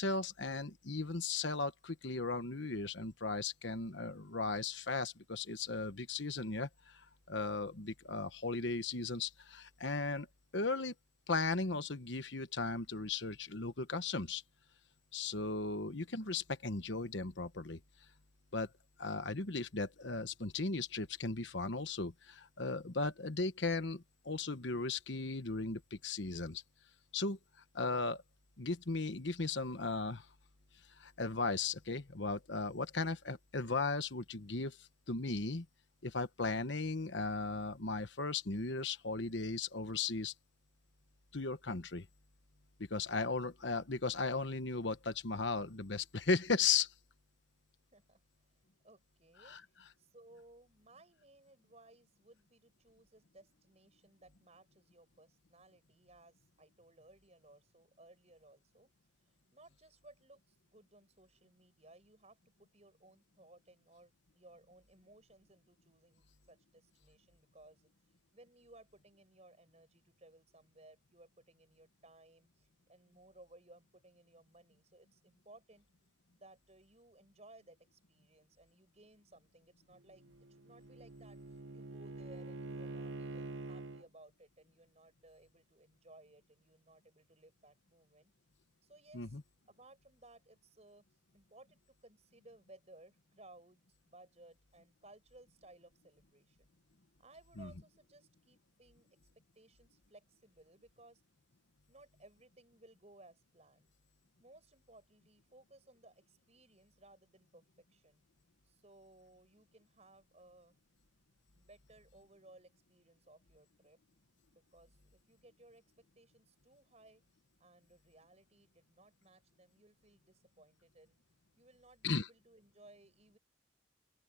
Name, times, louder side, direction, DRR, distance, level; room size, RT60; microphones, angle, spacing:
voice 1, 0.0-10.3 10.5-10.9 11.3-14.4 15.1-17.8 18.5-18.7 19.0-26.6 27.1-27.4 27.7-28.2 28.6-30.3 31.0-35.6 36.0-40.3 41.3-42.0 42.9-46.9 49.4-49.6 89.1-89.4 97.6-97.7 122.0-122.3, left 3 dB, 65° left, 1.2 m, -36 dB
voice 2, 47.9-58.9 59.5-67.9 68.3-75.9 76.3-80.2 80.5-81.4 81.7-88.3 88.8-89.4 89.7-91.0 91.3-96.7 97.2-99.1 99.5-101.2 101.9-103.9 104.4-108.2 108.6-110.7 111.6-114.0 114.5-117.2 117.6-121.2 121.6-123.4, right 2 dB, 35° right, 5.7 m, -61 dB
Bowed string instrument, 80.0-84.0, right 2 dB, 70° right, 0.7 m, -46 dB
open air
head